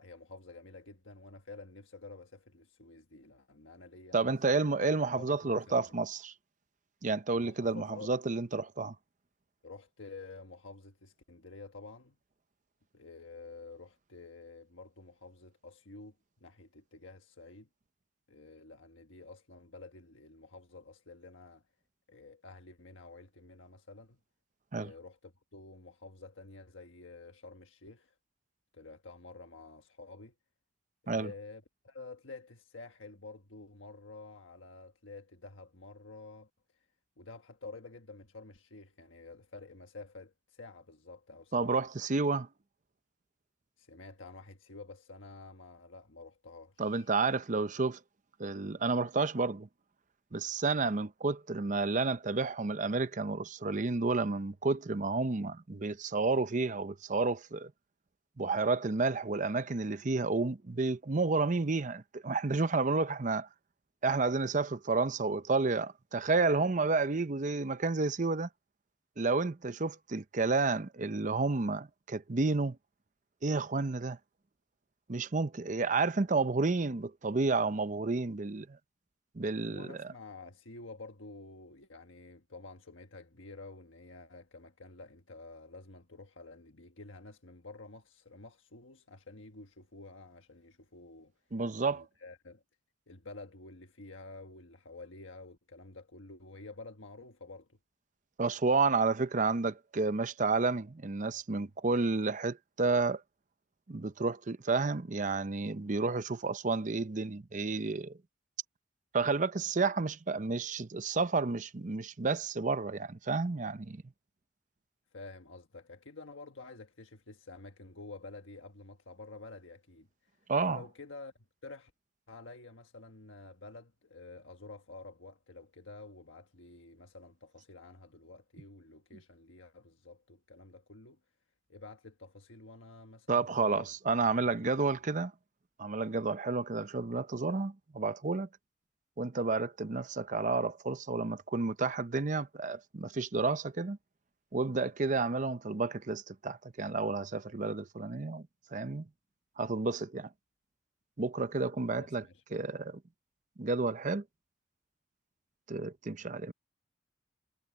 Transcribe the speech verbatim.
هي محافظة جميلة جدا، وانا فعلا نفسي اجرب اسافر للسويس دي، لان انا ليا طب انت ايه الم... ايه المحافظات اللي رحتها في مصر؟ يعني انت قول لي كده محافظات. المحافظات اللي انت رحتها. رحت محافظة اسكندرية طبعا. آه، رحت برضو محافظة اسيوط ناحية اتجاه الصعيد. آه، لان دي اصلا بلدي، المحافظة الاصلية اللي انا آه، اهلي منها وعيلتي منها مثلا. حلو. آه، رحت برضو محافظة تانية زي شرم الشيخ، طلعتها مرة مع أصحابي. حلو. آه، طلعت الساحل برضو مرة، على طلعت دهب مرة. ودهب حتى قريبة جدا من شرم الشيخ، يعني فرق مسافة ساعة بالظبط أو طب رحت ساعتين. سيوة؟ سمعت عن واحد سيوة، بس أنا ما لا ما طب انت رحتهاش. عارف لو شفت ال... انا ما رحتهاش برضو، بس انا من كتر ما اللي انا متابعهم الامريكان والاستراليين دول، من كتر ما هم بيتصوروا فيها وبيتصوروا في بحيرات الملح والاماكن اللي فيها ومغرمين بيها. انت احنا شوف، احنا بنقول لك احنا احنا عايزين نسافر فرنسا وايطاليا، تخيل هم بقى بيجوا زي مكان زي سيوة ده. لو انت شفت الكلام اللي هم كاتبينه، ايه يا اخوانا ده؟ مش ممكن. إيه، عارف انت، مبهورين بالطبيعة ومبهورين بال وانا بال اسمع سيوة برضو، يعني طبعا سمعتها كبيرة، وان هي كمكان لا انت لازم تروح، على ان بيجي لها ناس من بره مصر مخصوص عشان يجوا يشوفوها، عشان يشوفوا ال- بالظبط. البلد واللي فيها واللي حواليها والكلام ده كله، وهي بلد معروفة برضو. أسوان على فكرة عندك مشتى عالمي، الناس من كل حتة بتروح ت- فاهم يعني، بيروحوا يشوفوا أسوان دي ايه الدنيا ايه. فخلي بالك السياحة مش بقى مش السفر مش مش بس بره، يعني فاهم يعني. فاهم قصدك، اكيد انا برضو عايز اكتشف لسه اماكن جوه بلدي قبل ما اطلع بره بلدي اكيد. فلو اه. كده اقترح عليا مثلا بلد آه، ازورها في اقرب وقت لو كده، وابعت لي مثلا تفاصيل عنها دلوقتي واللوكيشن ليها بالظبط والكلام ده كله. ابعت لي التفاصيل وانا طب مثلا آه، خلاص، انا هعمل لك جدول كده، هعمل لك جدول حلو كده لشوية بلاد تزورها وابعته لك. وانت بقى رتب نفسك على اقرب فرصة، ولما تكون متاحة الدنيا بقى مفيش دراسة كده، وابدأ كده اعملهم في الباكت ليست بتاعتك. يعني الأول هسافر البلد الفلانية، فاهمني؟ هتتبسط يعني. بكرة كده أكون باعت خلاص لك ماشي. جدول حلو ت- تمشي عليه.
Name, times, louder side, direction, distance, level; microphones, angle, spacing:
voice 1, 0.0-4.4 5.1-6.0 7.3-8.1 9.6-12.2 12.9-17.7 18.3-21.6 22.1-24.2 24.7-28.1 28.7-30.3 31.0-36.5 37.2-41.9 43.8-47.1 79.7-91.3 91.8-92.6 93.1-97.8 115.1-120.1 120.7-121.3 121.6-121.9 122.3-131.2 131.7-133.9 134.4-135.0 151.9-152.4, left 3 dB, 90° left, 1.4 m, -50 dB
voice 2, 4.1-6.3 7.0-9.0 24.7-24.9 31.1-31.3 41.5-42.5 46.8-48.0 48.4-49.7 50.3-57.7 58.4-63.5 64.0-68.5 69.2-72.8 73.4-74.2 75.1-78.8 79.4-80.1 91.5-92.0 98.4-103.2 103.9-108.2 109.1-114.0 120.5-120.8 133.3-135.3 135.8-138.5 139.2-144.0 144.5-148.4 148.7-149.0 149.6-150.3 151.2-152.2 152.5-153.0 153.6-154.2 155.7-156.5, right 3 dB, 40° right, 0.7 m, -31 dB
head